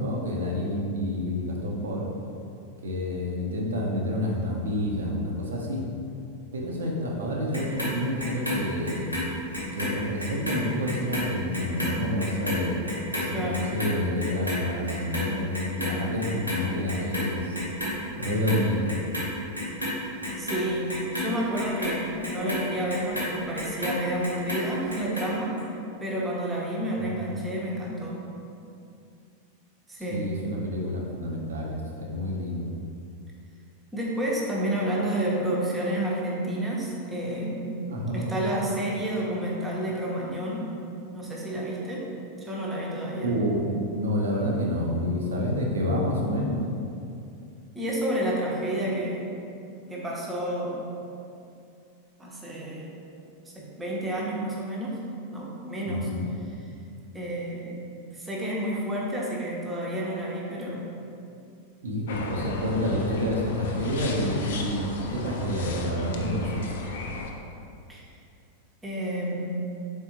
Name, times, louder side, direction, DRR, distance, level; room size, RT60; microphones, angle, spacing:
voice 1, 0.0-2.0 2.8-5.8 6.5-9.2 9.7-12.8 13.1-17.6 18.1-19.0 27.0-27.2 30.1-32.7 37.9-38.2 43.2-46.6 55.9-56.3 61.8-66.6, left 1 dB, 65° right, -2 dB, 0.7 m, -28 dB
Clock, 7.5-9.9 10.2-16.6 16.9-17.9 18.2-19.2 19.5-24.0 24.2-25.2 25.6-25.7, left 1 dB, 90° right, 0.9 m, -31 dB
voice 2, 13.3-13.6 20.4-25.5 26.0-28.2 29.9-30.3 33.9-37.8 38.1-40.7 41.1-42.1 42.4-43.3 47.7-49.4 49.9-50.8 52.2-52.9 53.5-54.9 55.3-56.1 57.1-57.8 58.2-60.9 62.4-62.5 67.9-68.0 68.8-69.6, right 1 dB, 15° right, -4 dB, 0.8 m, -30 dB
sound 1, 62.1-67.3, left 3 dB, 60° left, 0.4 m, -35 dB
4.1 x 3.6 x 2.8 m, 2.6 s
figure-of-eight pair, 90°, 0 cm